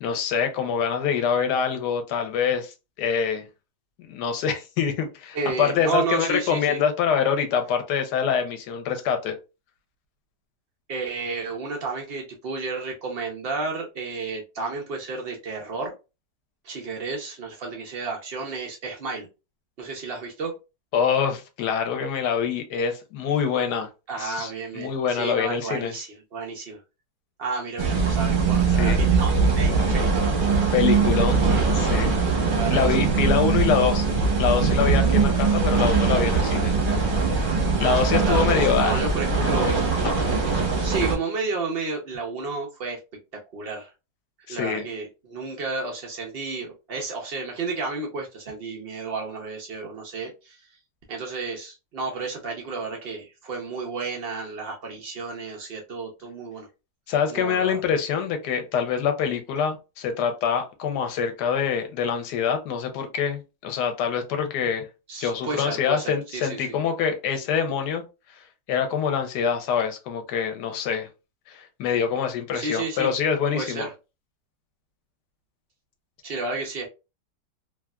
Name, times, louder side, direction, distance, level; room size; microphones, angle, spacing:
voice 1, 0.0-3.5 4.1-9.4 20.9-23.9 24.2-25.9 28.8-29.0 30.7-31.4 31.7-32.1 32.7-34.1 34.4-36.7 37.8-39.0 39.4-40.1 44.5-44.8 57.1-64.9 65.2-68.0 68.7-71.1 71.5-73.9, left 7 dB, 70° left, 1.2 m, -25 dB
voice 2, 5.3-6.8 10.9-15.9 16.6-19.3 19.8-20.5 24.1-26.8 27.4-30.4 31.2-31.7 32.5-33.1 38.2-39.9 40.8-43.0 43.3-43.9 44.5-50.6 51.1-56.7 57.3-57.8 65.1-66.7 72.5-73.1 73.5-73.9 76.2-76.9, right 4 dB, 85° right, 0.5 m, -32 dB
sound 1, 27.8-41.2, right 4 dB, 45° right, 0.7 m, -21 dB
3.2 x 2.4 x 2.2 m
omnidirectional pair, 1.9 m